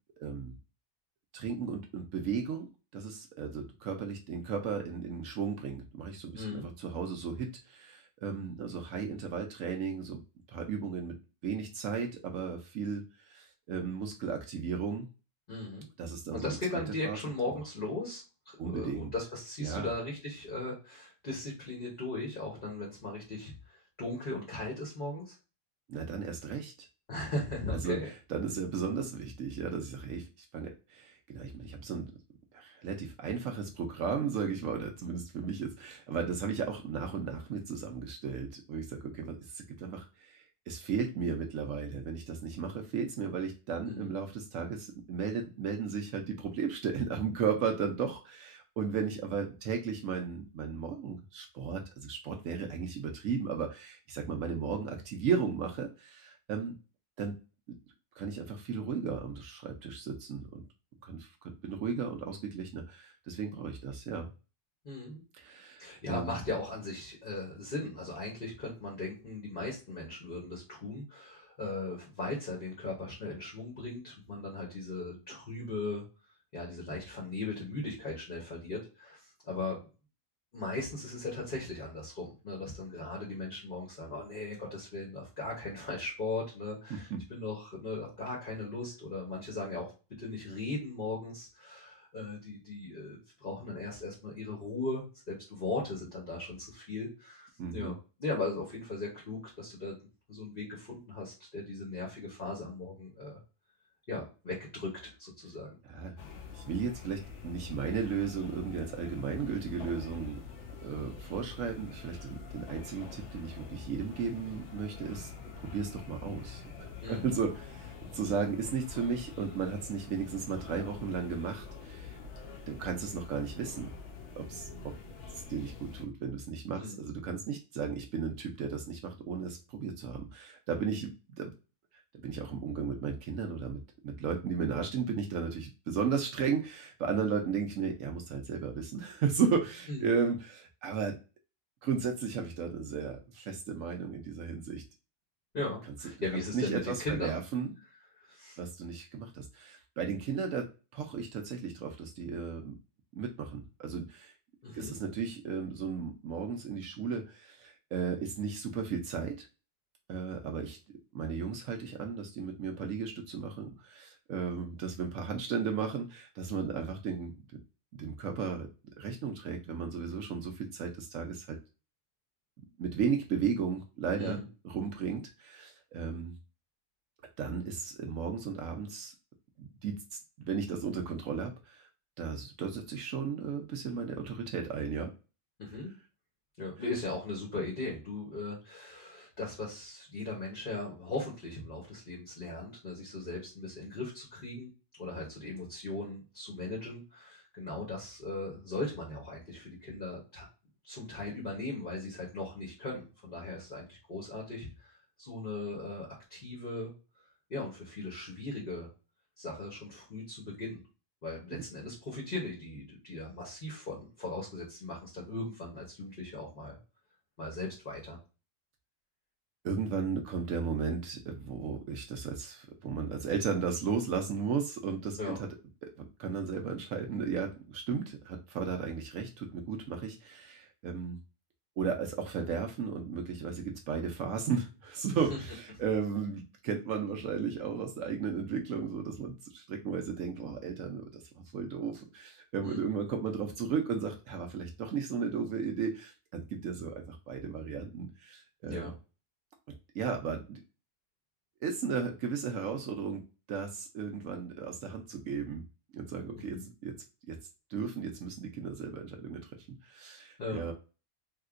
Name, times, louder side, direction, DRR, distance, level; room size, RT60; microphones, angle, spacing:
voice 1, 0.2-0.6 1.3-2.7 2.9-10.2 10.5-11.2 11.4-13.0 13.3-15.1 16.0-16.5 17.0-17.2 18.6-19.1 19.6-19.9 25.9-26.7 27.8-28.0 28.3-30.3 30.5-32.1 32.5-56.7 57.2-57.4 58.2-60.6 61.0-64.3 65.4-66.4 86.9-87.2 97.6-98.0 105.9-106.1 106.5-110.4 110.8-115.3 115.6-122.1 122.7-123.9 124.4-124.9 125.3-131.1 131.4-131.5 132.2-141.2 141.8-144.8 146.3-147.7 148.6-152.7 153.2-154.3 154.7-159.5 160.1-160.8 161.1-167.3 167.9-168.7 169.0-171.6 172.8-174.4 174.6-176.4 177.4-179.1 179.6-180.0 180.4-181.9 182.2-185.1 211.5-211.6 219.6-225.4 225.8-231.2 231.8-248.9 249.9-250.6 251.6-253.2 253.5-255.6 255.9-256.9 257.3-257.4 257.7-260.7, right 6 dB, 85° right, 3 dB, 1.0 m, -35 dB
voice 2, 6.3-6.7 15.5-15.9 16.3-25.4 27.1-28.1 43.8-44.1 64.8-65.2 65.8-76.0 76.5-79.8 80.5-89.9 90.2-100.0 100.3-103.4 104.1-105.8 117.0-117.3 126.7-127.0 139.9-140.1 145.5-147.4 148.2-148.6 154.6-154.9 174.2-174.5 185.6-185.9 186.6-194.7 195.0-200.5 200.8-206.9 207.5-208.9 209.4-210.8 211.2-216.8 217.4-218.2 225.2-225.4 235.3-235.4 242.6-242.9 248.7-248.9 256.5-256.7 260.4-260.7, left 2 dB, 45° left, -3 dB, 1.0 m, -38 dB
sound 1, 106.2-126.0, left 5 dB, 70° left, 1.0 m, -46 dB
3.4 x 2.8 x 2.4 m, 0.31 s
omnidirectional pair, 1.3 m